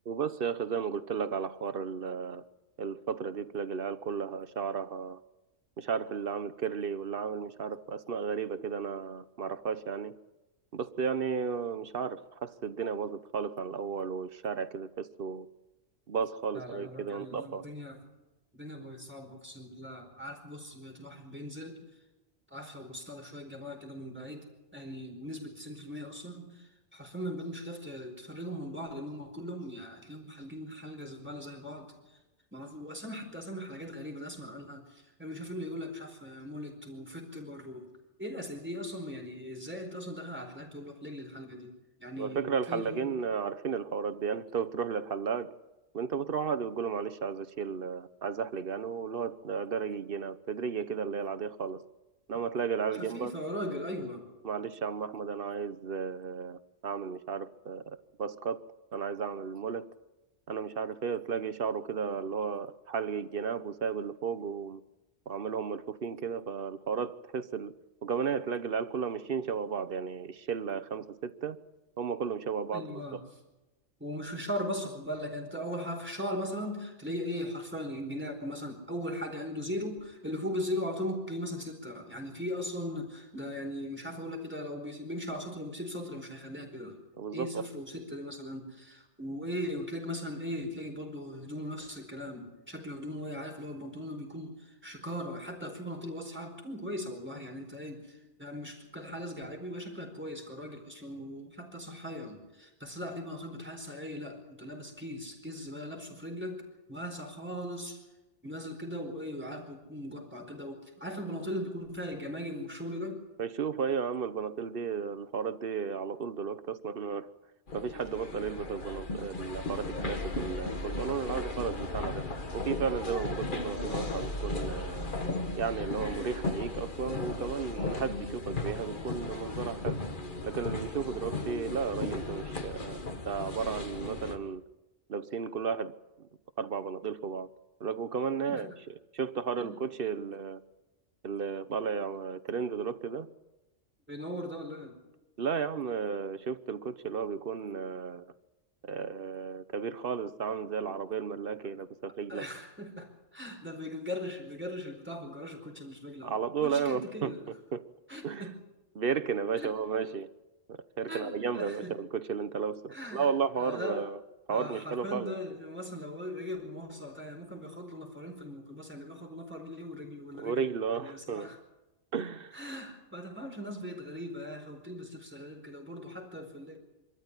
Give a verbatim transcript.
وبس يا أخي، زي ما قلت لك على حوار ال- الفترة دي تلاقي العيال كلها شعرها مش عارف، اللي عامل كيرلي واللي عامل مش عارف أسماء غريبة كده أنا معرفهاش يعني. بس يعني مش عارف، حاسس الدنيا باظت خالص عن الأول، والشارع كده تحسه باظ خالص لا لا عليه لا كده كان وانطفى. الدنيا الدنيا بقت صعبة أقسم بالله. عارف بص، بقيت الواحد بينزل، عارف لو بصيت على شوية جماعة كده من بعيد، يعني بنسبة تسعين في المية أصلا حرفيا ما بيبقاش مش هتعرف تفرقهم من بعض، لأنهم كلهم يعني تلاقيهم حالجين حلقة زبالة زي بعض. ما أعرف- وأسامي، حتى أسامي حاجات غريبة أنا أسمع عنها. يعني مش عارف اللي يقول لك مش عارف مولت وفيت تبر و... إيه الأسئلة دي أصلا؟ يعني إزاي أنت أصلا داخل على الحلقة تقول له احلق لي الحلقة دي؟ يعني والفكرة بتكلم في الحلاقين إيه؟ عارفين الحوارات دي يعني. انت بتروح للحلاق وانت بتروح عادي بتقول له معلش عايز اشيل، عايز احلق يعني، واللي هو درجة جينا تدريجية كده اللي هي العادية خالص. لما تلاقي العيال جنبك، خفيفة يا راجل، أيوه. معلش يا عم احمد انا عايز آه، اعمل مش عارف آه، باسكت، انا عايز اعمل مولت، انا مش عارف ايه. تلاقي شعره كده اللي هو حلق الجناب وسايب اللي فوق و- وعاملهم ملفوفين كده. فالحوارات تحس ال... وكمان هي تلاقي العيال كلها ماشيين شبه بعض يعني، الشلة خمسة ستة هم كلهم شبه بعض بالظبط. أيوه، ومش في الشعر بس، خد بالك انت اول حاجه في الشعر مثلا تلاقيه ايه حرفيا الجناب مثلا اول حاجه عنده زيرو، اللي فوق الزيرو على طول ممكن تلاقيه مثلا سته، يعني في اصلا ده يعني مش عارف اقول لك كده، لو بيس- بيمشي على سطر وبيسيب سطر مش هيخليها كده. ايه بالظبط. صفر وسته دي مثلا؟ وايه وتلاقي مثلا ايه، تلاقي برضه هدومه نفس الكلام، شكل هدومه ايه، عارف اللي هو البنطلون اللي بيكون شكاره، حتى في بناطيل واسعه بتكون كويسه والله، يعني انت ايه، يعني مش كل حاجه لازقه عليك بيبقى شكلك كويس كراجل اصلا وحتى صحيا. بس لا، في مناطق بتحسها ايه، لا انت لابس كيس كيس بقى لابسه في رجلك واسع خالص، نازل كده وايه، عارف يكون مقطع كده و... عارف البناطيل اللي بيكون فيها جماجم والشغل ده. فشوف ايوه يا عم، البناطيل دي الحوارات دي على طول دلوقتي اصلا ما ما فيش حد بطل يلبس البناط... الحوارات الكلاسيك والبنطلون العادي خالص بتاعنا ده. وفي فعلا زي ما بقول في بناطيل واسعة بتكون يعني اللي هو مريحة ليك أصلا، وكمان حد بيشوفك بيها بتكون منظرها حلو. لكن اللي بيشوفه دلوقتي لا يا راجل، أنت مش أنت عبارة عن مثلا لابسين كل واحد أربع بناطيل في بعض. لك وكمان ش- شفت حوار الكوتشي ال- اللي طالع ترند دلوقتي ده؟ بينور ده ولا ايه؟ لا يا عم، شفت الكوتشي اللي هو بيكون آه، آه، كبير خالص عامل زي العربية الملاكي لابسها في رجلك ده بيجرش بيجرش البتاع في الجراج، الكوتش مش بيقلع على طول. كوتش قد أيوة. كده. بيركن يا باشا وهو ماشي، اركن على جنب يا باشا بالكوتشي اللي انت لابسه. لا والله حوار لا حوار مش حلو حرفيا خالص. ده مثلا لو هو رجع بالمواصلة بتاعي ممكن بياخد له نفرين في الميكروباص، يعني بياخد نفر ليه ورجل ورجله والرجل اه. يعني صح. ما تفهمش، الناس بقت غريبة يا أخي وبتلبس لبس غريب كده، وبرضه حتى في الليل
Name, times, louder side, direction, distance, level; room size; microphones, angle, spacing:
voice 1, 0.0-2.4 2.8-5.2 5.8-10.1 10.7-15.5 16.1-17.6 42.2-45.5 45.9-51.8 52.3-53.3 54.4-58.6 58.9-59.9 60.5-64.8 65.3-67.7 68.0-71.6 72.0-73.0 87.2-87.7 113.4-117.3 117.7-122.3 122.5-125.1 125.6-130.0 130.4-134.6 135.1-135.9 136.2-136.3 136.6-137.5 137.8-140.6 141.2-143.3 145.4-148.2 148.8-152.5 156.2-157.9 158.2-158.5 158.9-160.3 160.7-164.2 164.5-165.3 170.4-171.5 172.1-172.6, right 6 dB, 55° right, 1.1 m, -34 dB
voice 2, 16.5-18.0 18.5-21.9 22.5-24.5 24.7-32.2 32.5-37.9 38.2-41.7 42.0-43.1 52.9-54.2 72.7-73.2 74.0-87.0 87.3-108.0 108.4-113.2 138.5-138.8 139.6-139.8 144.1-145.0 152.3-156.3 156.6-157.5 158.1-158.6 159.6-159.7 161.1-161.9 162.9-163.3 163.6-164.0 164.5-171.6 172.5-176.8, equal, 10° right, 4.5 m, -39 dB
sound 1, 117.7-134.4, left 2 dB, 45° left, 1.8 m, -36 dB
25.0 x 13.5 x 9.7 m
omnidirectional pair, 1.2 m